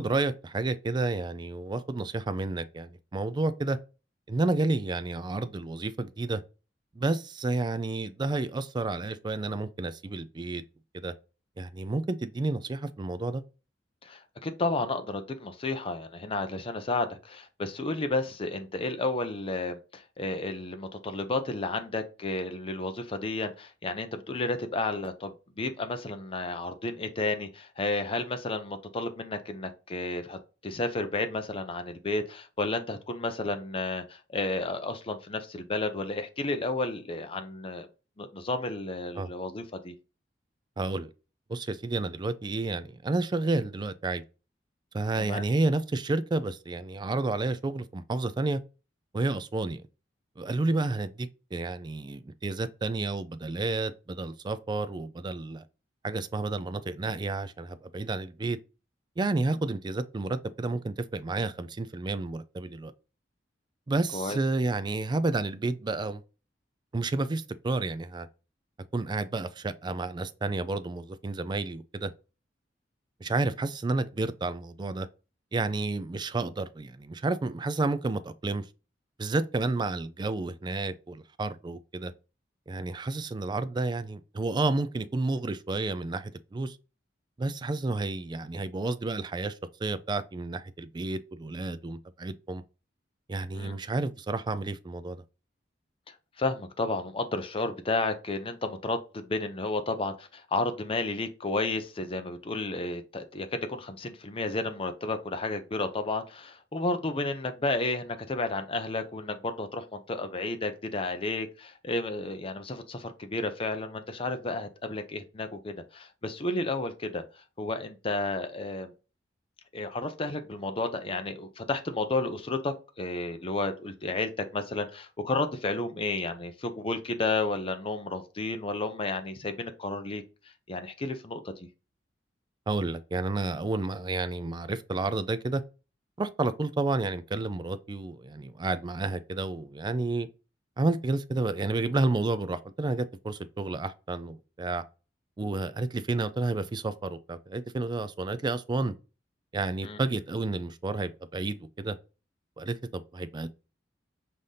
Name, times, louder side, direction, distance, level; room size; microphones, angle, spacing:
voice 1, 0.0-3.8 4.3-6.4 7.0-10.6 10.9-11.1 11.6-13.4 39.2-39.3 40.8-41.1 41.5-44.2 44.9-48.6 49.1-49.8 50.4-55.6 56.0-58.6 59.2-62.9 63.9-66.2 66.9-68.3 68.9-72.1 73.2-75.1 75.5-78.6 79.2-82.1 82.7-86.8 87.4-92.6 93.3-95.2 132.7-135.6 136.2-140.3 140.8-144.8 145.4-148.9 149.5-152.0 152.6-153.5, right 2 dB, 25° right, 0.3 m, -30 dB
voice 2, 14.0-37.9 38.2-39.9 45.2-45.4 64.1-64.4 93.5-93.8 96.1-117.2 117.6-118.9 119.7-130.2 130.7-131.7 149.8-150.0, left 2 dB, 30° left, 0.6 m, -32 dB
5.5 x 2.7 x 3.2 m
head